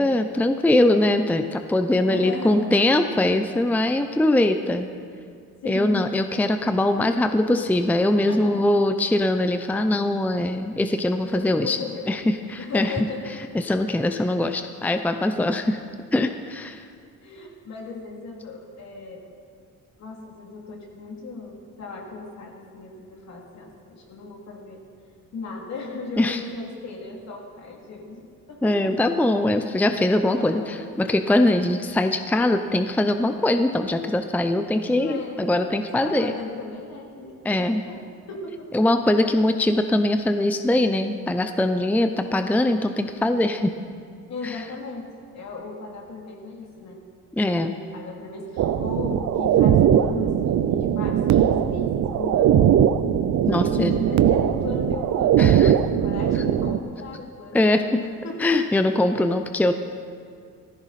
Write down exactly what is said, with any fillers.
É, tranquilo, né? Tá, tá podendo ali com o tempo, aí você vai e aproveita. Eu não, eu quero acabar o mais rápido possível. Aí eu mesmo vou tirando ali e falar, ah, não, é, esse aqui eu não vou fazer hoje. É, esse eu não quero, esse eu não gosto. Aí vai passando. Mas às vezes eu tô. É... Nossa, às vezes eu tô tipo muito, sei lá, cansada assim, às vezes eu falo assim, nossa, acho que eu não vou fazer nada de uma esteira, só ficar gente. É, tá bom, é, já fez alguma coisa. Porque quando a gente sai de casa, tem que fazer alguma coisa. Então, já que já saiu, tem que. Agora tem que fazer. É. É uma coisa que motiva também a fazer isso daí, né? Tá gastando dinheiro, tá pagando, então tem que fazer. Exatamente. É o pagar por vez é isso, né? É. Pagar por vez. Ou quem faz plano assim, tem vários Nossa, é. meses rolando. É, plano tem um plano. Coragem de comprar plano. é. Eu não compro não, porque eu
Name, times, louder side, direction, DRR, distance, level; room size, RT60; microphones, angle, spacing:
voice 1, 0.0-4.9 5.6-11.8 12.1-12.9 13.5-15.8 16.1-16.9 26.2-26.4 28.6-36.3 37.4-37.8 38.7-43.7 44.4-44.6 47.4-47.7 53.5-53.9 55.4-55.8 57.5-57.8 58.4-59.7, left 1 dB, 5° left, 8 dB, 0.5 m, -22 dB
voice 2, 1.9-2.7 5.6-6.1 8.3-8.7 11.2-12.1 12.6-13.4 14.2-14.3 17.2-19.2 20.0-24.8 25.3-28.8 29.1-29.5 30.4-30.9 35.0-35.4 36.0-38.7 44.3-45.1 45.3-47.0 47.4-52.6 53.4-58.8, left 3 dB, 60° left, -1 dB, 2.8 m, -36 dB
sound 1, 48.6-56.8, right 9 dB, 65° right, 0.7 m, -20 dB
15.0 x 14.0 x 4.2 m, 2.2 s
cardioid pair, 90°, 30 cm